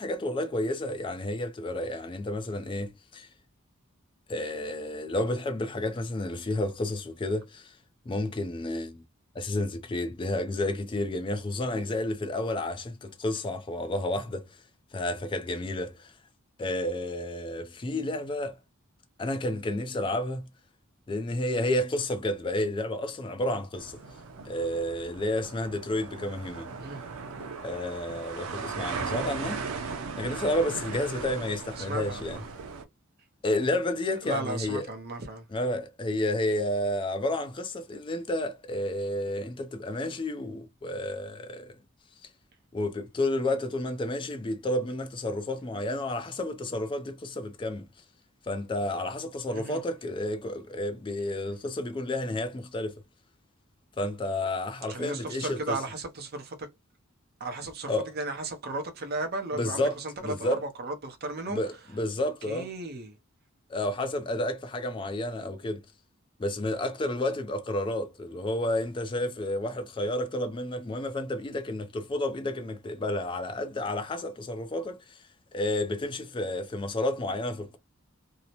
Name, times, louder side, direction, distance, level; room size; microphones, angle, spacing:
voice 1, 0.0-3.3 4.3-7.8 8.1-9.0 9.3-14.6 14.9-16.1 16.6-18.6 19.2-20.4 21.1-24.0 24.4-26.7 27.6-29.6 30.2-32.4 33.4-34.8 35.5-41.8 42.7-47.9 48.4-53.0 54.0-55.8 57.9-58.1 59.6-60.0 60.2-60.6 61.5-62.7 63.7-65.8 66.4-75.2 75.5-77.8, left 1 dB, 25° left, 0.3 m, -31 dB
sound 1, 23.7-32.8, right 5 dB, 85° right, 0.5 m, -38 dB
sound 2, 24.0-25.8 26.1-28.7, equal, 30° right, 1.0 m, -56 dB
voice 2, 31.8-32.4 34.2-35.4 49.5-49.8 54.9-56.7 57.4-61.6 62.5-63.2, right 2 dB, 50° right, 0.6 m, -35 dB
2.7 x 2.1 x 2.8 m
head